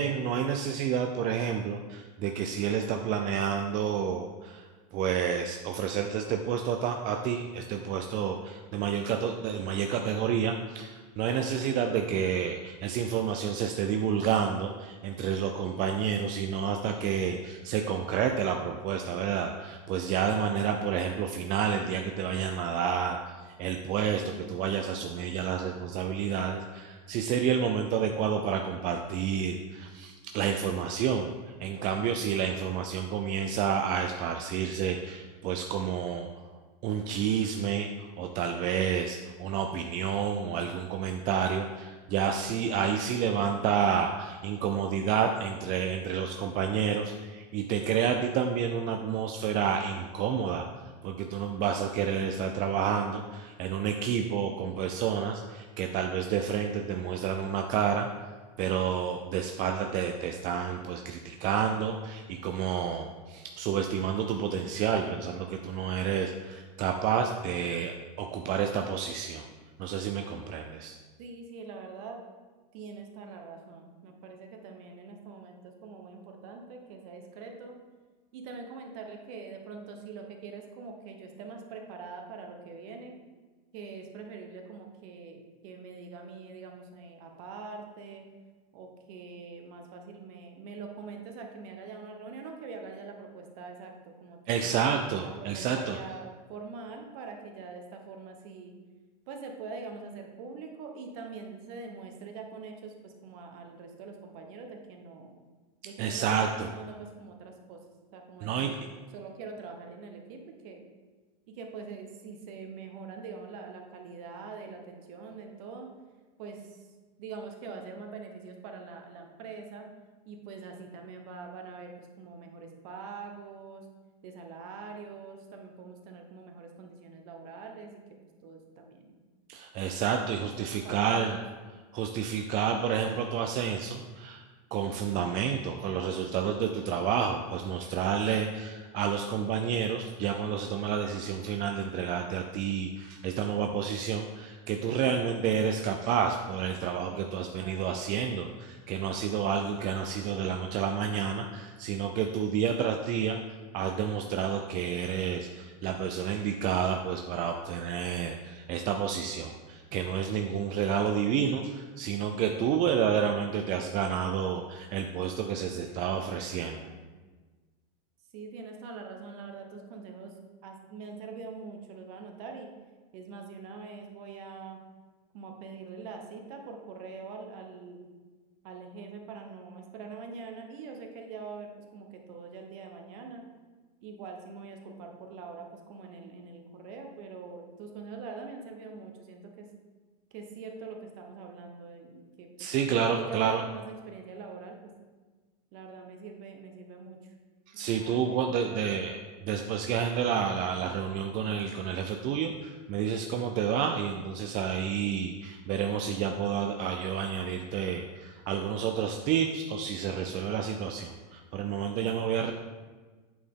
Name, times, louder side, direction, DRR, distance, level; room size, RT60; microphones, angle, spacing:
voice 1, 0.0-36.3 36.8-58.3 58.6-69.5 69.8-71.0 94.5-96.0 106.0-106.7 108.4-108.7 129.5-131.4 131.9-134.4 134.7-153.4 153.7-166.8 192.6-193.6 197.7-212.5, right 8 dB, 40° right, 4 dB, 0.4 m, -30 dB
voice 2, 71.2-72.2 72.7-77.8 78.3-83.2 83.7-88.3 88.7-93.9 94.2-94.8 95.2-98.7 99.3-105.3 105.8-107.8 108.1-110.8 111.5-115.9 116.4-116.9 117.2-119.9 120.3-123.9 124.2-128.0 128.4-129.1 130.3-131.4 147.1-147.8 165.7-167.0 168.3-170.4 170.6-172.7 173.1-174.8 175.3-178.1 178.6-183.5 184.0-189.7 190.3-192.7 193.0-194.9 195.7-197.3 197.7-198.4 198.7-198.9, right 5 dB, 60° right, 3 dB, 1.1 m, -44 dB
8.3 x 4.2 x 3.6 m, 1.3 s
supercardioid pair, 130°, 21 cm